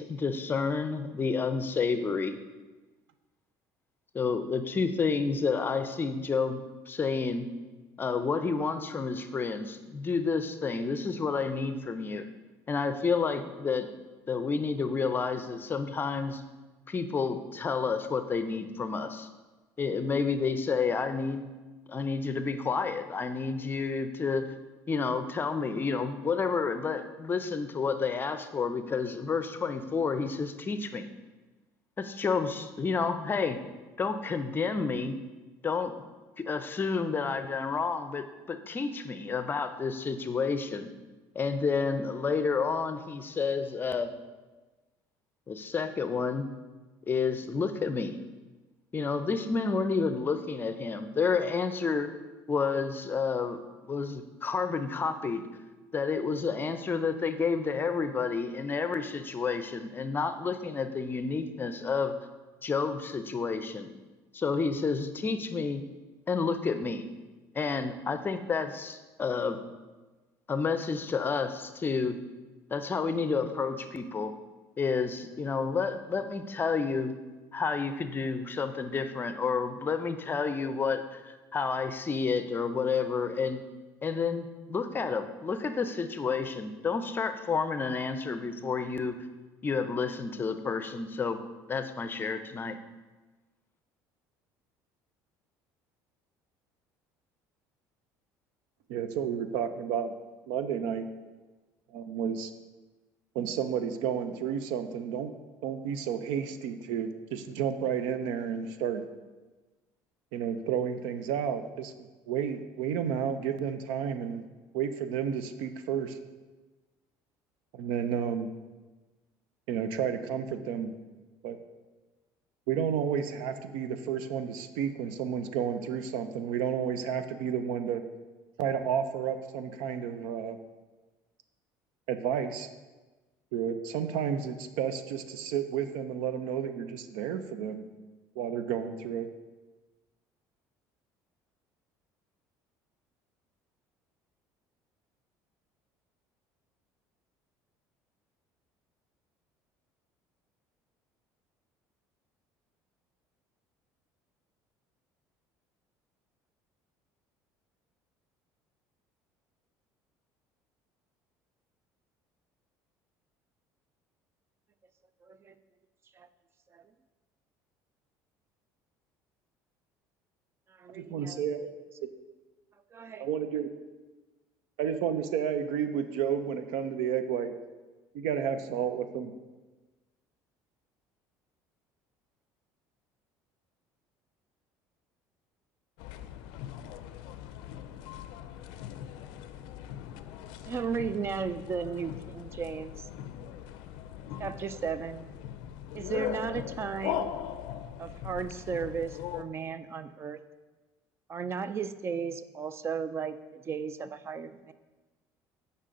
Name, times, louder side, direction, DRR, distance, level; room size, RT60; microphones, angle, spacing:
voice 1, 0.0-2.4 4.1-7.5 8.0-12.2 12.7-13.9 14.3-16.4 16.9-19.3 19.8-21.5 21.9-24.5 24.9-31.1 32.0-33.6 34.0-35.2 35.6-35.9 36.4-40.9 41.3-44.1 45.5-46.5 47.1-48.2 48.9-52.1 52.5-53.6 53.9-55.4 55.9-62.1 62.6-63.9 64.3-65.8 66.3-67.1 67.5-69.6 70.5-72.2 72.7-74.3 74.8-77.1 77.5-83.6 84.0-89.2 89.6-91.4 91.7-92.8, left 5 dB, 25° left, 9 dB, 0.5 m, -30 dB
voice 2, 98.9-100.1 100.5-101.1 101.9-102.5 103.3-105.3 105.6-109.0 110.3-111.9 112.3-114.4 114.7-116.2 117.7-118.5 119.7-120.9 121.4-121.6 122.7-128.0 128.6-130.6 132.1-132.7 133.5-137.8 138.4-139.3 170.9-171.7 173.2-173.7 174.8-177.6 178.1-179.3, right 8 dB, 85° right, 10 dB, 0.5 m, -31 dB
voice 3, 165.2-165.5 166.2-166.3 166.7-166.8 170.8-171.5 172.9-173.2 190.7-193.0 194.4-195.3 195.9-197.3 198.0-200.4 201.3-204.7, right 6 dB, 30° right, 13 dB, 0.4 m, -35 dB
sound 1, 186.0-199.4, left 10 dB, 80° left, 0.4 m, -40 dB
8.2 x 5.5 x 3.8 m, 1.2 s
cardioid pair, 110°, 8 cm